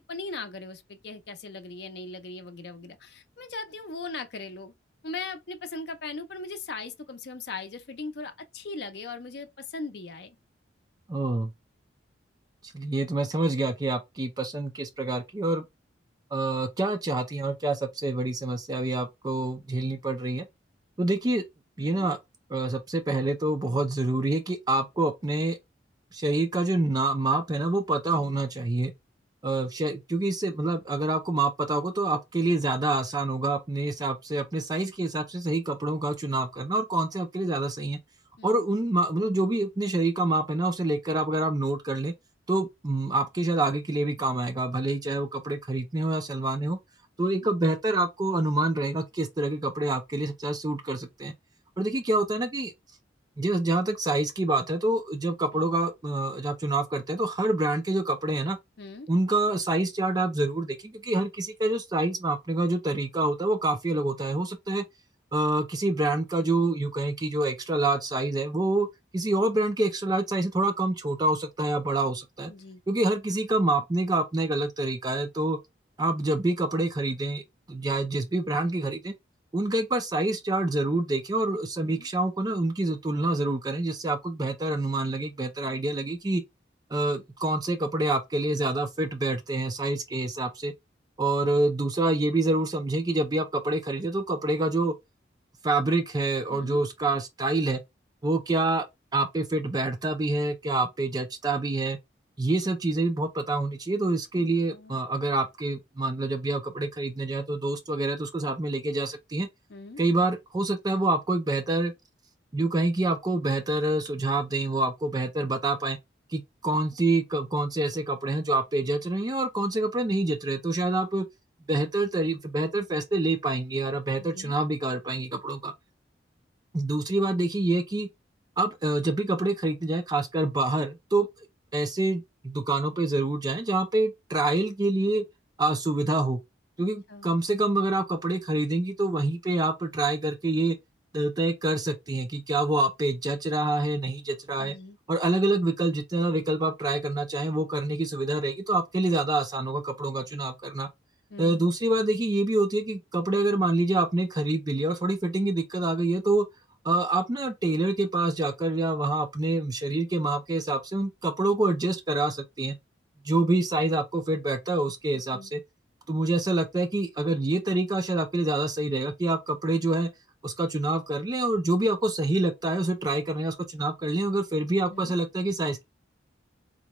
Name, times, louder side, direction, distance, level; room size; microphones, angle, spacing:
voice 1, 0.1-4.7 5.0-10.4 21.8-22.1 28.1-28.3 38.4-38.7 47.2-47.5 55.5-55.7 58.8-59.1 72.5-72.8 81.8-82.1 96.5-96.8 104.7-105.0 109.7-110.0 124.2-124.5 137.1-137.3 144.6-145.0 151.3-151.7 165.1-165.5 174.9-175.1, left 3 dB, 60° left, 0.5 m, -39 dB
voice 2, 11.1-11.5 12.7-15.6 16.3-20.5 21.0-21.4 21.8-22.2 22.5-25.6 26.1-28.9 29.4-38.0 38.4-42.1 42.5-46.8 47.2-51.3 51.8-52.7 53.4-58.6 59.1-64.8 65.3-68.9 69.1-72.5 72.9-75.6 76.0-77.4 77.7-79.1 79.5-86.4 86.9-90.7 91.2-94.9 95.6-97.8 98.2-98.9 99.1-102.0 102.4-109.5 110.0-111.9 112.5-116.0 116.3-121.3 121.7-125.7 126.7-128.1 128.6-131.3 131.7-135.2 135.6-136.4 136.8-140.8 141.1-144.7 145.1-150.9 151.4-156.5 156.8-162.8 163.2-165.6 166.1-170.1 170.4-175.8, right 2 dB, 20° right, 0.4 m, -26 dB
3.8 x 2.2 x 2.9 m
head